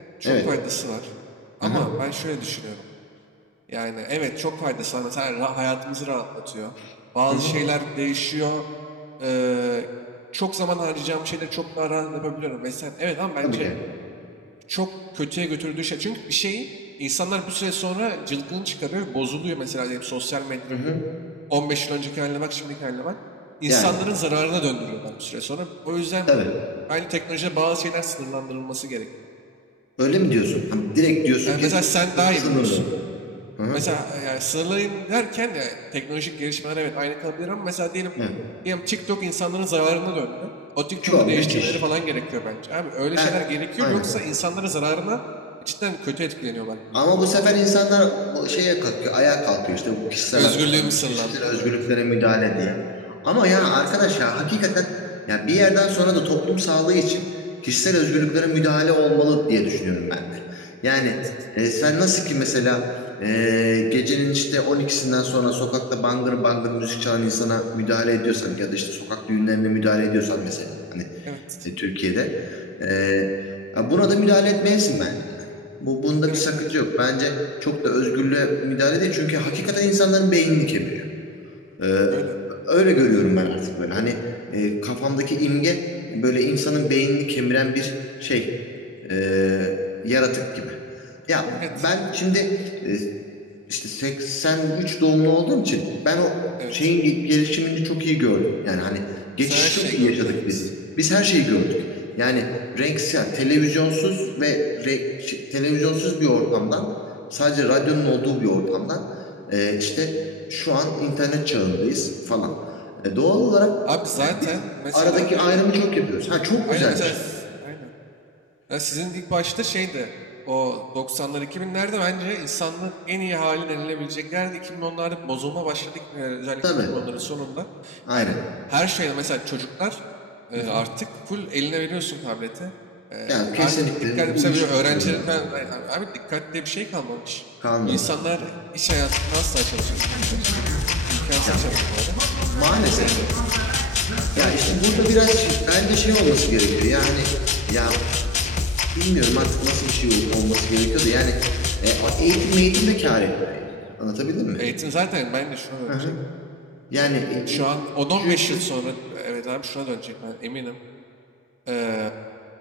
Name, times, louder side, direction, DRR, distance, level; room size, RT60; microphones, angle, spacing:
voice 1, 0.2-1.1 1.6-2.8 3.7-6.7 7.1-8.6 9.2-9.9 10.3-13.7 14.7-14.9 15.1-16.6 17.0-20.8 21.5-23.2 23.6-26.3 26.9-29.1 31.5-32.8 33.7-38.1 38.6-40.5 40.8-45.2 45.6-46.8 47.1-47.4 50.3-51.7 53.6-53.8 61.0-61.1 71.2-71.4 76.3-76.6 82.1-82.3 91.6-91.7 96.6-96.7 99.5-100.7 113.9-115.6 116.7-117.2 117.6-117.9 118.7-120.1 120.4-128.4 128.7-130.0 130.5-132.7 133.1-133.7 134.1-137.4 137.9-140.5 141.1-142.2 142.9-143.4 144.3-145.0 145.4-145.5 154.6-156.1 157.0-157.2 157.5-160.8 161.7-162.1, right 3 dB, 40° right, 7 dB, 1.2 m, -26 dB
voice 2, 13.4-13.7 20.7-21.0 23.7-23.9 26.3-26.5 30.0-31.7 32.4-32.9 33.6-33.8 38.2-38.3 41.0-41.8 43.2-43.3 43.8-44.0 46.9-52.8 53.2-55.0 55.3-57.2 57.6-61.2 61.5-62.9 63.2-71.1 71.8-73.4 73.7-75.5 75.8-81.0 81.8-82.2 82.7-84.2 84.5-85.8 86.1-87.9 88.2-88.5 89.0-89.8 90.0-90.8 91.3-93.1 93.7-99.0 99.4-100.7 101.0-101.8 102.2-106.9 107.3-109.0 109.5-110.2 110.5-112.5 113.0-113.8 114.2-114.3 114.9-117.1 126.6-126.9 128.1-128.4 130.6-130.8 133.3-134.6 134.9-135.3 137.6-138.1 140.5-140.8 141.5-141.6 142.3-143.1 144.4-147.3 147.7-151.4 151.8-153.7 154.0-154.6 155.9-156.2 156.9-157.6 158.2-158.6, left 2 dB, 85° left, 4 dB, 2.0 m, -21 dB
sound 1, 138.9-152.9, left 4 dB, 40° left, 0.7 m, -24 dB
sound 2, 139.8-144.9, right 4 dB, 75° right, 0.9 m, -31 dB
29.0 x 11.0 x 9.9 m, 2.7 s
head